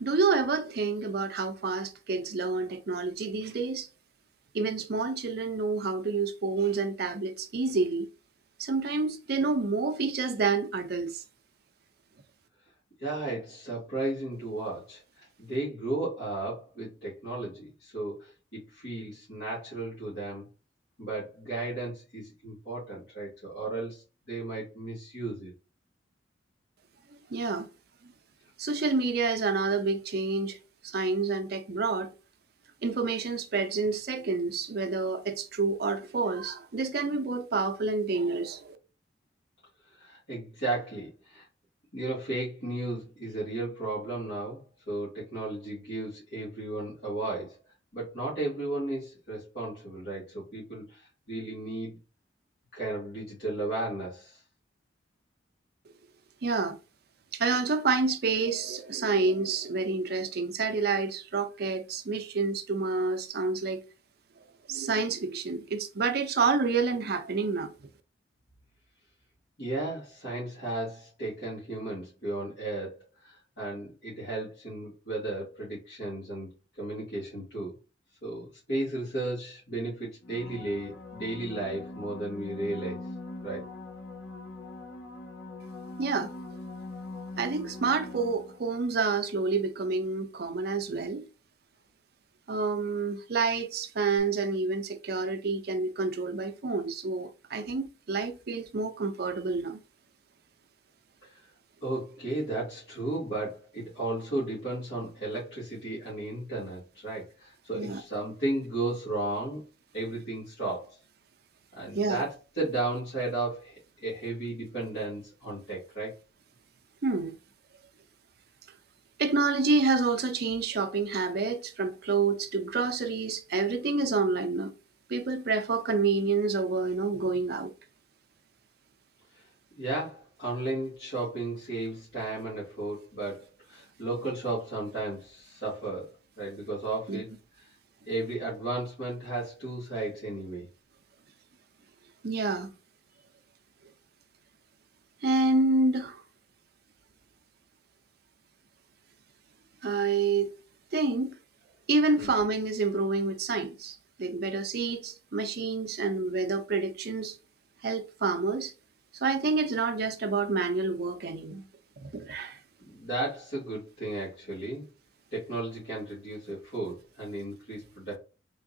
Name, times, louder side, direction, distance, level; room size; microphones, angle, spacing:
voice 1, 0.0-3.9 4.5-8.1 8.6-11.2 27.3-27.7 28.6-30.6 30.8-32.1 32.8-38.8 56.4-56.8 57.3-63.8 64.7-67.7 86.0-86.3 87.4-91.3 92.5-99.8 107.8-108.0 111.9-112.2 117.0-117.4 119.2-124.7 125.1-127.7 137.1-137.2 142.2-142.7 145.2-146.2 149.8-150.5 150.9-151.3 151.9-157.4 157.8-158.7 159.1-161.6 162.0-162.6, right 4 dB, 55° right, 0.5 m, -28 dB
voice 2, 13.0-20.5 21.0-25.5 39.9-41.5 41.9-44.6 44.9-47.6 47.9-52.0 52.7-54.4 69.6-76.5 76.8-77.7 78.2-83.1 83.4-83.6 101.2-101.5 101.8-109.6 109.9-111.0 111.7-116.1 129.3-129.5 129.8-137.3 137.6-137.7 138.1-140.7 152.2-152.3 162.8-164.8 165.3-168.2, right 2 dB, 65° left, 2.4 m, -34 dB
sound 1, 80.2-88.8 94.2-94.3, left 2 dB, 85° left, 1.5 m, -42 dB
3.8 x 3.5 x 2.6 m
head